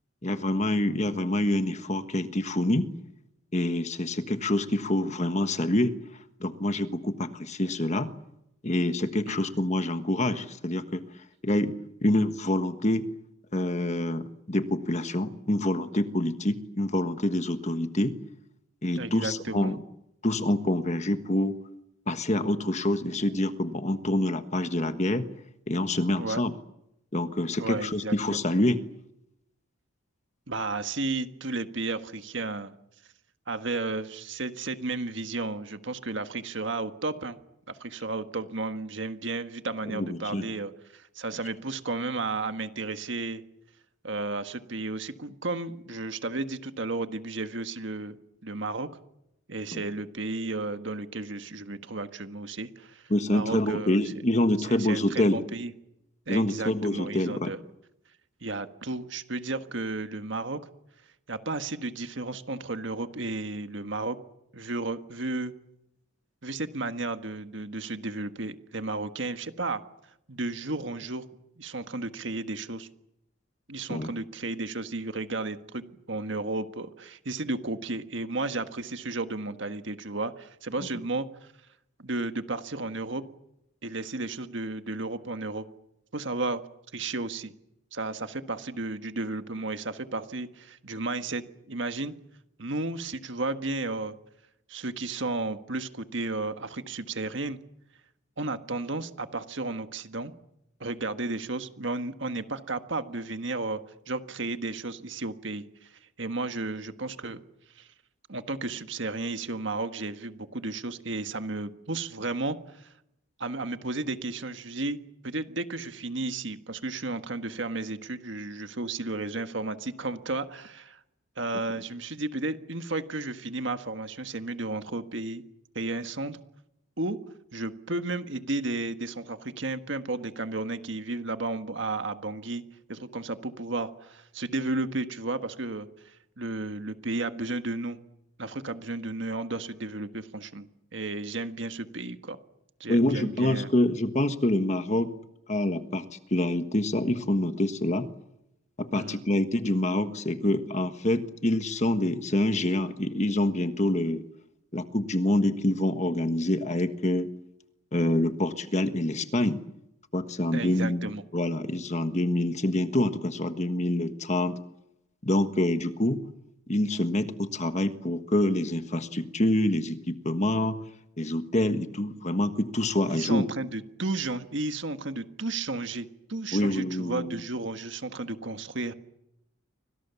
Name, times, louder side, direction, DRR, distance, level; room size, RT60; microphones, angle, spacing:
voice 1, 0.2-2.9 3.5-5.9 6.4-8.1 8.6-11.0 11.4-13.1 13.5-18.2 18.8-19.8 20.2-21.6 22.1-25.3 25.7-26.5 27.1-28.8 39.9-40.4 49.7-49.8 53.1-55.4 56.3-57.5 73.9-74.1 142.9-145.1 145.5-148.1 148.8-154.2 154.7-157.3 157.9-159.6 160.1-161.0 161.3-164.6 165.2-166.2 166.7-170.8 171.2-173.5 176.5-177.4, left 1 dB, 35° left, 10 dB, 1.4 m, -26 dB
voice 2, 19.0-19.7 26.2-26.4 27.6-28.4 30.5-32.8 33.5-37.4 37.7-43.4 44.0-48.9 49.5-53.0 53.3-54.0 54.6-55.7 56.3-57.6 58.4-60.6 61.3-64.2 64.5-65.5 66.4-69.8 70.3-71.2 71.6-72.9 73.7-81.3 82.0-83.2 83.8-85.6 86.1-86.6 86.9-87.5 87.9-92.1 92.6-94.2 94.7-97.6 98.4-100.3 100.8-103.8 104.1-105.9 106.2-107.4 107.8-107.9 108.3-112.9 113.4-115.0 115.2-121.0 121.4-125.4 125.8-126.4 127.0-127.2 127.5-132.6 132.9-138.0 138.4-142.4 142.8-143.7 148.9-149.2 160.5-161.2 173.0-178.9, right 2 dB, 60° right, 9 dB, 1.7 m, -33 dB
29.5 x 25.5 x 7.1 m, 0.82 s
head